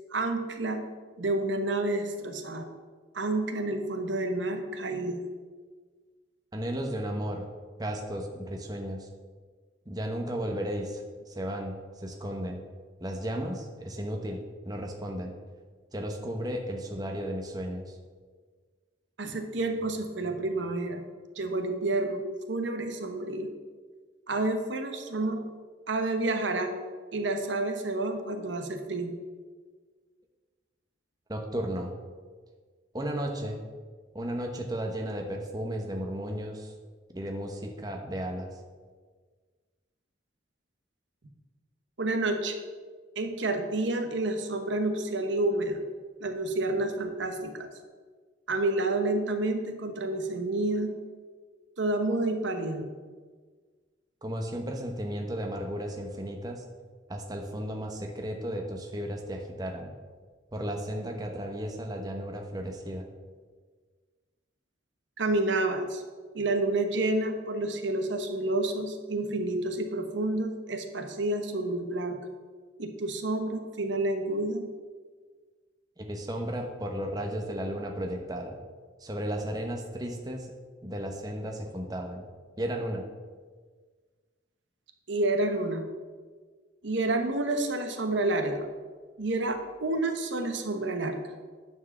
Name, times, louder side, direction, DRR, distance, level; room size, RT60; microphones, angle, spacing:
voice 1, 0.1-0.9 1.2-2.7 3.1-5.3 19.2-21.1 21.4-23.5 24.3-25.4 25.9-26.7 27.1-29.1 42.0-42.6 43.2-45.8 46.2-47.7 48.5-51.0 51.8-52.9 65.2-66.0 66.3-72.2 72.8-74.7 85.1-85.8 86.8-88.7 89.2-91.2, right 2 dB, 75° right, 6 dB, 1.0 m, -29 dB
voice 2, 6.5-7.5 7.8-9.1 9.9-12.6 13.0-15.3 15.9-18.0 31.3-31.9 32.9-33.6 34.1-36.7 37.1-38.5 54.2-56.6 57.1-59.9 60.5-63.1 76.0-78.6 79.0-80.5 80.8-82.2 82.6-83.1, equal, 20° right, 2 dB, 1.0 m, -34 dB
9.9 x 4.6 x 7.1 m, 1.5 s
head